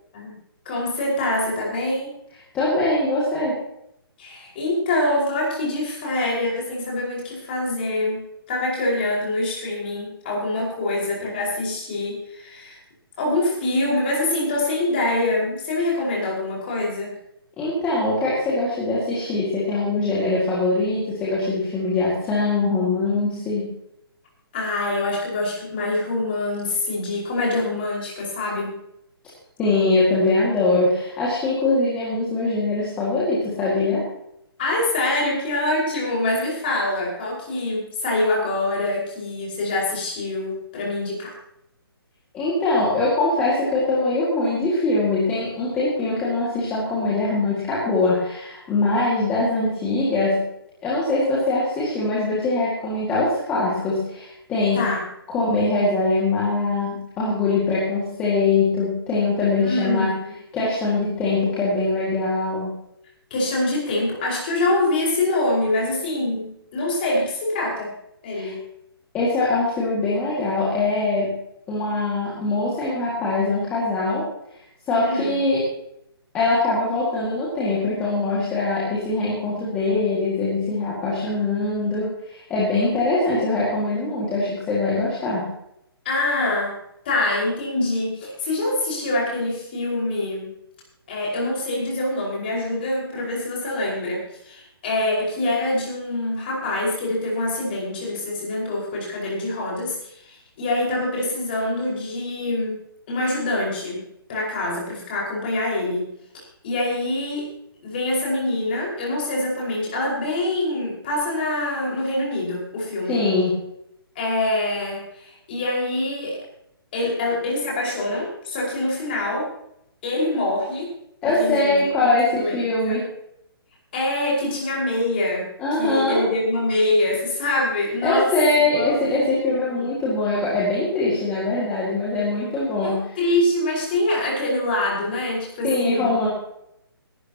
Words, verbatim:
Como você tá? Você tá bem? Também, e você? Então, eu tô aqui de férias, sem saber muito o que fazer. Tava aqui olhando no streaming alguma coisa pra assistir, algum filme, mas assim, tô sem ideia. Você me recomenda alguma coisa? Então, o que é que você gosta de assistir? Você tem algum gênero favorito? Você gosta de filme de ação, romance? Ah, eu acho que eu gosto mais de romance, de comédia romântica, sabe? Sim, eu também adoro. Acho que inclusive é um dos meus gêneros favoritos, sabia? Ai, sério, que ótimo! Mas me fala, qual que saiu agora que você já assistiu pra me indicar? Então, eu confesso que eu tô meio ruim de filme. Tem um tempinho que eu não assisto uma comédia romântica boa. Mas das antigas, eu não sei se você assistiu, mas vou te recomendar os clássicos. Tá. Tem Comer, Rezar e Amar, Orgulho e Preconceito. Tem um também que chama Hum, Questão de Tempo, que é bem legal. Questão de tempo. Acho que eu já ouvi esse nome, mas assim, não sei do que se trata ele. Esse é um filme bem legal. É uma moça e um rapaz, é um casal, só Hum. que ela acaba voltando no tempo, então mostra esse reencontro deles, eles se reapaixonando. É bem interessante, eu recomendo muito, acho que você vai gostar. Ah, tá, entendi. Você já assistiu aquele filme? É, eu não sei dizer o nome, me ajuda pra ver se você lembra. É, que era de um rapaz que ele teve um acidente, ele se acidentou, ficou de cadeira de rodas, e aí tava precisando de um ajudante pra casa, pra ficar acompanhar ele. E aí vem essa menina, eu não sei exatamente, ela é bem. Passa na, no Reino Unido, o filme. Sim, É, e aí ele, ela- eles se apaixonam, só que no final ele morre eu naquele sei filme. qual é esse filme. É que tinha meia, que ele Aham, deu uma meia, você sabe? eu Nossa, sei, esse, esse filme é muito bom, eu- é bem triste na verdade, mas é muito bom. é triste, mas tem aquele lado, né? Tipo Sim, assim. Roma.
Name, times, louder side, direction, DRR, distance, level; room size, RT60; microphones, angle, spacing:
voice 1, 0.6-2.2 4.2-12.8 13.2-17.1 24.5-28.7 34.6-41.3 54.7-55.0 59.6-60.3 63.3-67.9 68.2-68.6 75.0-75.4 86.0-86.7 87.0-90.5 91.1-102.8 103.1-104.0 104.3-106.1 106.3-107.5 107.8-113.2 114.1-116.4 116.9-119.5 120.0-120.9 121.2-121.8 122.3-122.5 122.8-123.0 123.9-125.5 125.8-129.1 129.5-129.9 132.8-136.2, left 2 dB, 25° left, -4 dB, 5.1 m, -25 dB
voice 2, 2.5-3.5 17.6-23.7 29.6-34.0 42.3-50.5 50.8-54.9 55.3-60.1 60.5-62.7 68.3-68.5 69.1-71.4 71.7-74.2 74.9-75.6 76.3-85.5 113.1-113.5 121.2-123.0 125.6-126.2 128.0-133.1 135.6-136.3, left 2 dB, 10° left, -7 dB, 2.0 m, -22 dB
19.0 x 12.5 x 2.9 m, 0.77 s
hypercardioid pair, 180°, 13 cm